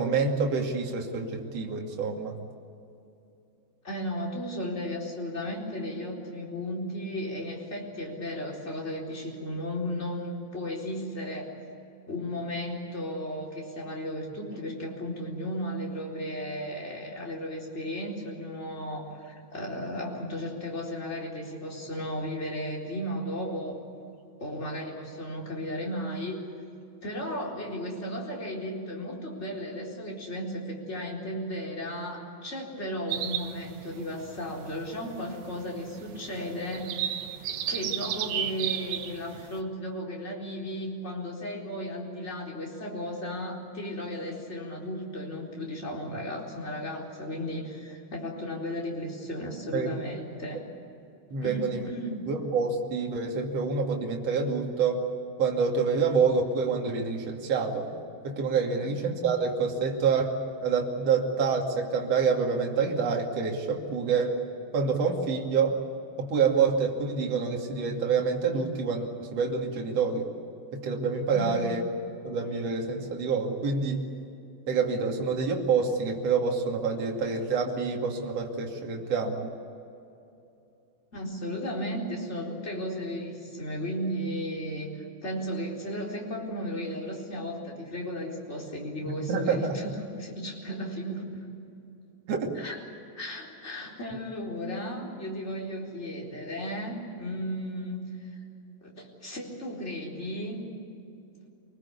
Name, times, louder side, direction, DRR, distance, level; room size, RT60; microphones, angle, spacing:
voice 1, 0.0-2.4 49.7-49.9 51.3-51.9 52.3-55.0 55.4-57.9 58.2-64.4 64.7-65.7 66.2-70.3 70.7-71.8 72.2-74.1 74.7-79.5 89.3-89.8 92.3-92.5, right 5 dB, 40° right, 0 dB, 3.1 m, -27 dB
voice 2, 3.8-11.5 12.1-23.8 24.4-26.4 27.0-36.9 37.5-50.6 51.4-52.2 58.8-58.9 71.3-71.6 81.1-84.9 85.2-91.3 92.5-92.8 93.2-98.3 98.8-100.6, equal, 15° left, -2 dB, 3.9 m, -35 dB
sound 1, 33.1-39.6, right 10 dB, 75° right, 3.3 m, -34 dB
26.5 x 20.0 x 8.5 m, 2.7 s
omnidirectional pair, 5.0 m